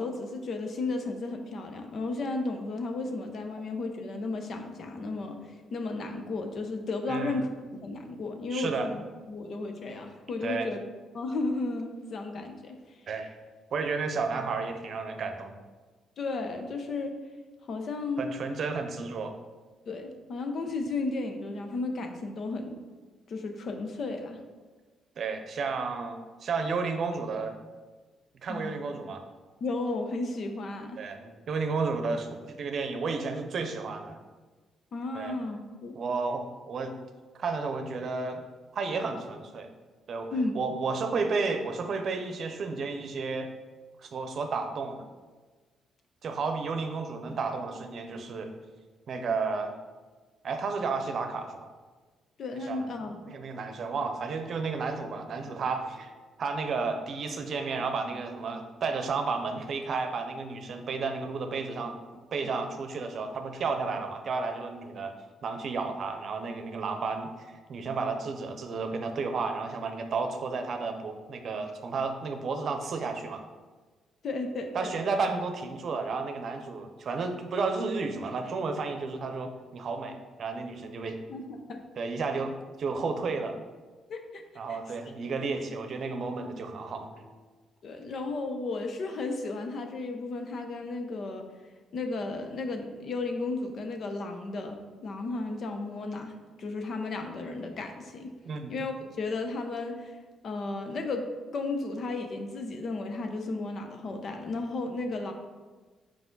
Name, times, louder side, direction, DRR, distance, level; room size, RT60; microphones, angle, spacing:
voice 1, 0.0-5.4 5.7-7.5 7.8-9.0 9.3-10.8 11.1-12.8 16.2-17.2 17.7-18.4 19.9-22.8 23.3-24.4 28.5-29.0 29.6-31.0 34.9-35.9 40.3-40.5 52.4-53.2 62.4-62.5 74.2-74.9 81.3-81.8 84.1-84.4 84.7-84.8 87.8-91.5 91.9-98.3 98.7-100.1 100.4-101.3 101.5-105.3, left 3 dB, 55° left, 5 dB, 0.8 m, -34 dB
voice 2, 7.1-7.4 8.5-8.9 10.4-10.7 13.1-13.3 13.7-15.6 18.2-19.3 25.2-27.6 28.4-29.2 31.0-31.2 31.5-34.2 35.1-35.3 35.9-36.9 37.3-38.4 38.7-39.7 40.1-43.5 44.0-45.1 46.2-48.6 49.1-49.7 50.4-51.7 52.7-52.9 53.3-56.1 56.4-62.0 62.3-65.1 65.4-67.3 67.7-73.4 74.7-81.2 82.0-82.5 82.8-83.6 84.6-87.3 98.5-98.7, right 4 dB, 55° right, 6 dB, 0.7 m, -32 dB
5.9 x 4.9 x 3.9 m, 1.3 s
cardioid pair, 90°, 0 cm